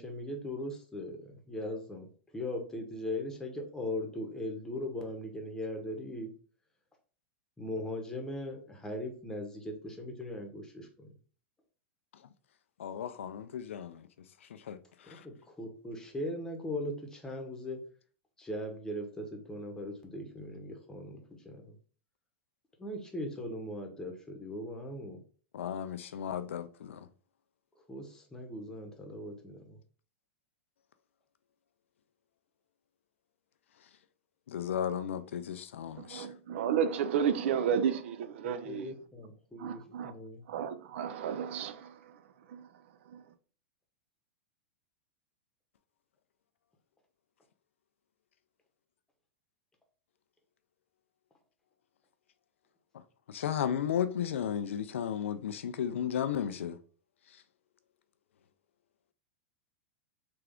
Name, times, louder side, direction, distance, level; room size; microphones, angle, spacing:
voice 1, 0.0-2.1 2.3-6.3 7.6-11.1 15.1-17.8 18.4-21.7 22.8-25.2 27.9-29.8 38.4-40.4, left 1 dB, 10° left, 0.9 m, -39 dB
voice 2, 12.8-14.1 14.5-15.3 25.5-27.1 34.5-36.3 53.3-56.8, left 9 dB, 90° left, 0.4 m, -34 dB
voice 3, 36.1-38.9 39.6-40.1 40.5-41.7, right 8 dB, 70° right, 0.5 m, -31 dB
3.4 x 2.4 x 3.5 m
hypercardioid pair, 120°, 7 cm